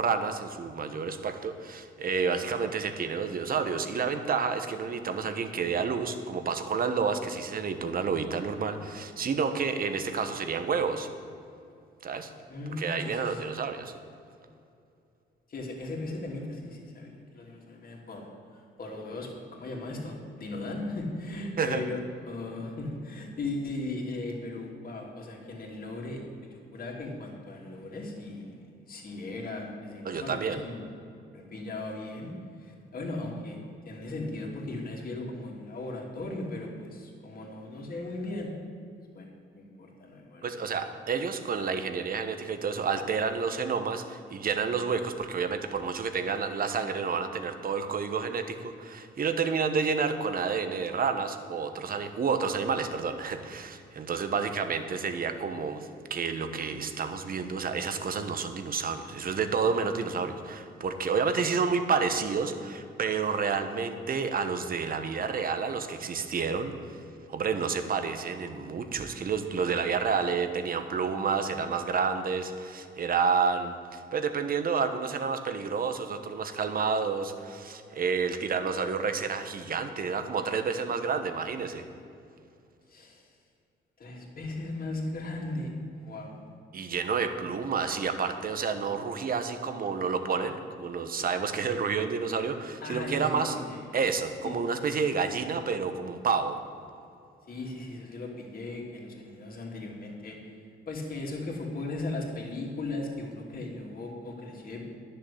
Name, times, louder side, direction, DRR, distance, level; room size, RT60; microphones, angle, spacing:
voice 1, 0.0-11.1 12.0-12.3 12.8-13.9 21.6-21.8 30.0-30.6 40.4-67.0 67.3-81.8 86.7-93.6 93.9-96.6, right 5 dB, 45° right, 9 dB, 1.1 m, -30 dB
voice 2, 12.5-13.5 15.5-22.0 22.3-30.8 31.3-32.3 32.6-33.6 33.8-38.5 39.1-40.5 82.9-83.3 84.0-86.4 92.8-93.8 94.4-94.6 97.5-100.5 100.9-104.8, left 2 dB, 45° left, -1 dB, 2.7 m, -37 dB
10.5 x 6.8 x 8.4 m, 2.5 s
cardioid pair, 90°, 20 cm